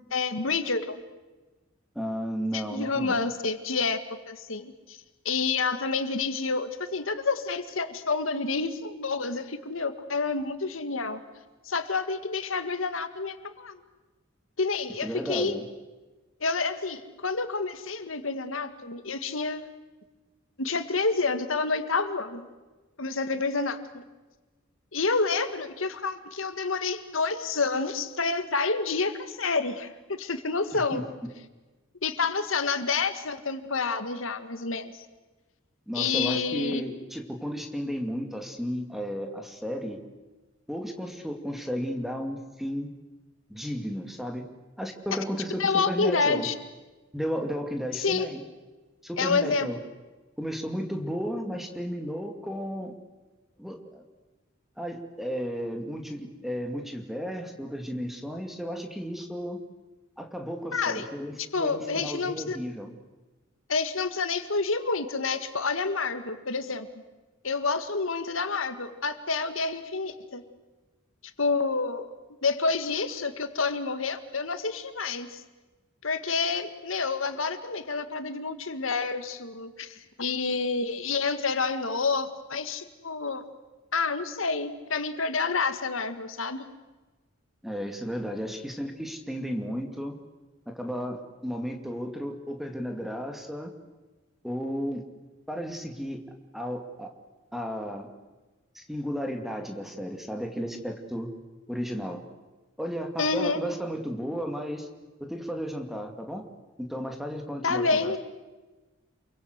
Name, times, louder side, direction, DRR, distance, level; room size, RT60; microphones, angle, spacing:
voice 1, 0.1-1.0 2.5-4.0 4.3-5.0 5.3-11.2 11.7-13.8 14.6-15.6 16.4-19.7 20.6-22.5 23.0-24.0 24.9-31.0 32.0-35.0 35.9-36.8 45.6-46.5 47.9-48.3 49.2-49.7 60.7-61.1 61.5-62.6 63.7-66.9 67.4-70.4 71.4-72.1 72.4-75.4 76.0-83.4 83.9-86.6 103.2-103.6 107.6-108.2, left 4 dB, 90° left, 9 dB, 1.9 m, -28 dB
voice 2, 1.9-3.2 15.0-15.6 30.7-31.3 35.9-40.0 40.7-42.9 43.5-44.5 44.8-46.5 47.1-48.4 49.0-49.8 50.4-52.9 53.6-54.0 54.8-59.6 60.2-62.9 87.6-90.2 90.7-93.7 94.4-95.1 95.5-96.3 96.5-97.1 97.5-98.1 98.7-101.3 101.7-102.2 102.8-104.9 105.2-106.5 106.8-108.2, equal, ahead, 4 dB, 2.4 m, -33 dB
28.0 x 23.0 x 8.1 m, 1.2 s
head